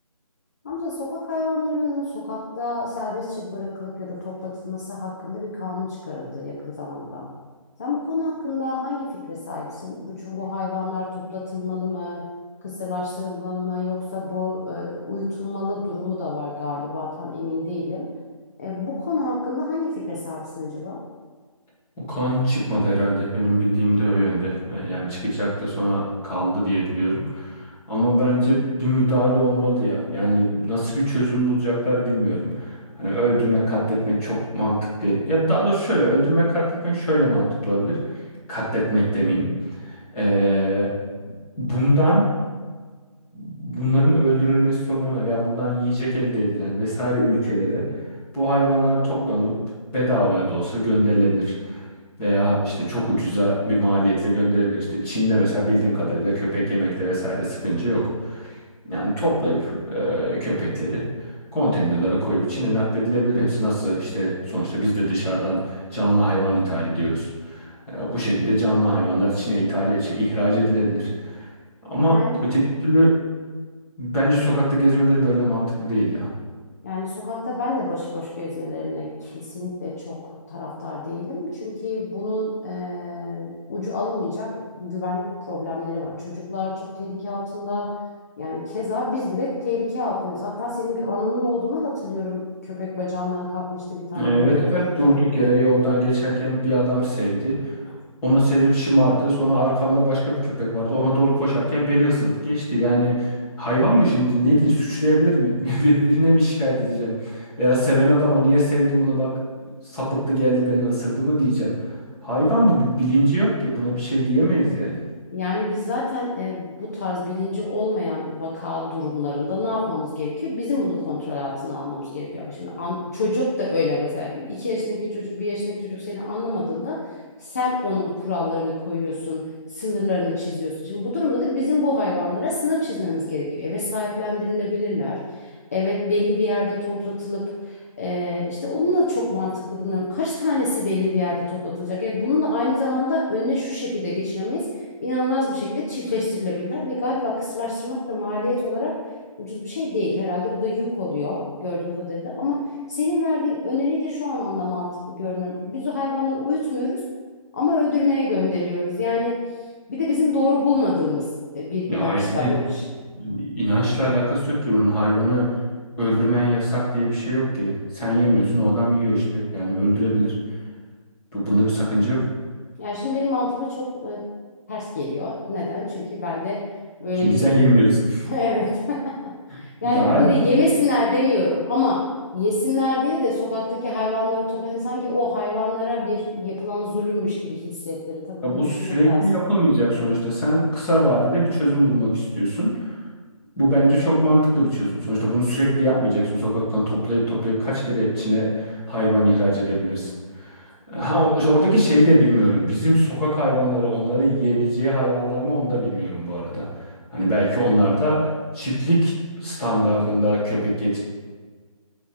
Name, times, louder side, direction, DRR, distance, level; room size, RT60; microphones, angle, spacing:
voice 1, 0.6-7.3 7.8-12.2 12.6-18.1 18.6-21.0 72.1-72.3 76.8-80.2 80.5-87.9 88.4-95.1 115.3-148.9 149.4-152.6 152.9-157.0 157.5-159.4 159.9-161.3 161.5-162.8 172.8-174.2 174.7-176.6 177.0-177.7 178.2-179.2 179.5-189.2, left 2 dB, 25° left, -5 dB, 0.8 m, -26 dB
voice 2, 22.0-38.0 38.5-39.4 39.8-40.9 41.6-42.3 43.3-47.8 48.3-49.6 49.9-51.8 52.2-58.6 58.8-71.5 71.9-72.2 72.5-73.1 74.0-76.3 94.1-97.7 98.2-109.3 109.9-111.7 112.2-114.9 161.9-162.5 163.1-165.5 166.0-170.3 171.3-172.2 177.2-178.2 179.8-180.4 188.4-192.9 193.6-211.0, right 1 dB, 10° left, -11 dB, 1.5 m, -21 dB
8.0 x 3.1 x 4.8 m, 1.4 s
figure-of-eight pair, 160°, 19 cm